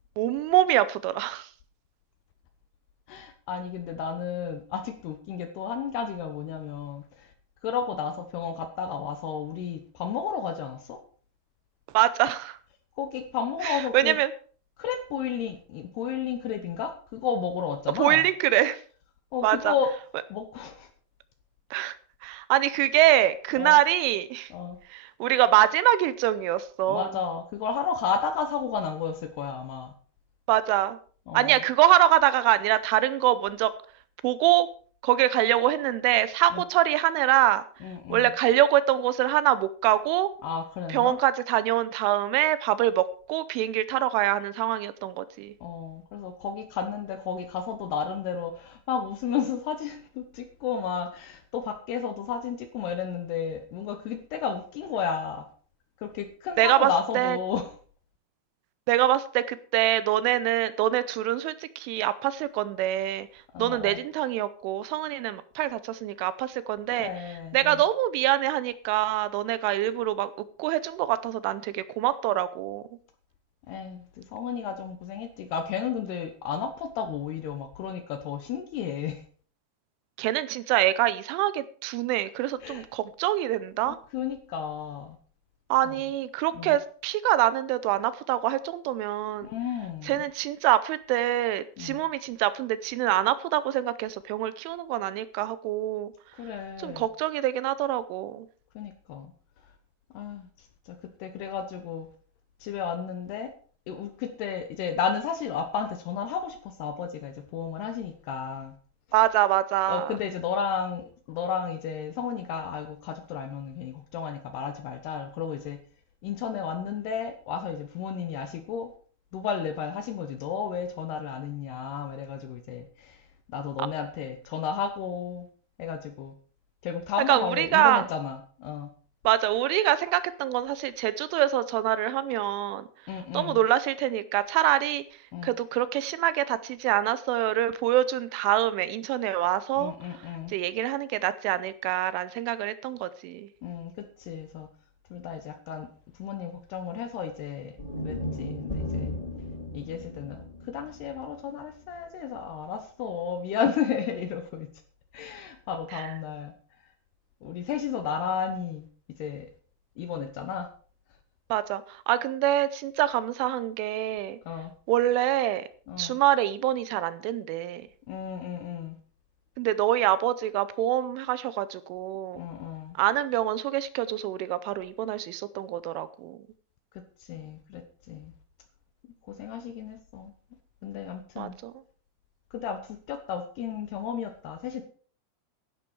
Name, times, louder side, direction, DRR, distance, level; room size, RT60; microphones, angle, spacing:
voice 1, 0.2-1.5 11.9-12.6 13.6-14.3 18.0-18.8 19.4-19.7 21.7-22.0 22.2-24.5 24.9-27.1 30.5-31.0 31.3-33.7 34.2-34.7 35.0-37.6 38.1-40.3 40.9-45.5 56.6-57.4 58.9-63.3 63.6-67.1 67.5-70.3 70.6-72.8 80.2-84.0 85.7-89.5 90.0-96.1 96.8-98.5 109.1-110.2 123.8-123.9 127.3-128.0 129.2-132.9 133.3-135.0 135.4-139.9 140.5-143.5 155.9-156.0 161.5-164.4 164.9-165.6 166.0-167.9 169.6-172.4 173.0-176.4 181.4-181.7, right 14 dB, 80° right, 15 dB, 3.2 m, -25 dB
voice 2, 3.1-7.3 7.6-11.0 13.0-14.2 14.8-18.2 19.3-19.9 20.3-20.9 23.6-23.8 24.5-24.8 26.9-29.9 31.3-31.6 36.5-36.6 37.8-38.3 40.4-41.2 45.6-55.5 56.0-57.7 63.5-64.0 67.0-67.8 73.7-79.2 82.6-82.9 83.9-85.2 85.8-85.9 86.5-86.8 89.4-90.2 91.8-92.0 96.4-97.1 98.8-99.3 100.1-102.1 102.6-103.5 103.9-108.8 109.9-115.8 116.2-118.9 119.3-125.5 125.8-126.3 126.8-128.9 133.1-133.6 135.3-135.5 139.8-140.5 143.6-144.7 145.1-145.9 146.2-147.8 148.0-149.1 149.7-154.7 155.1-156.5 157.4-158.9 159.2-159.5 160.0-160.7 164.5-164.7 165.9-166.2 168.1-169.0 172.3-173.0 177.2-178.3 179.3-180.3 180.8-181.5 182.5-184.8, left 7 dB, 70° left, 7 dB, 2.7 m, -32 dB
sound 1, 147.8-152.0, left 1 dB, 15° left, 1.9 m, -35 dB
12.5 x 10.5 x 4.8 m, 0.43 s
omnidirectional pair, 5.7 m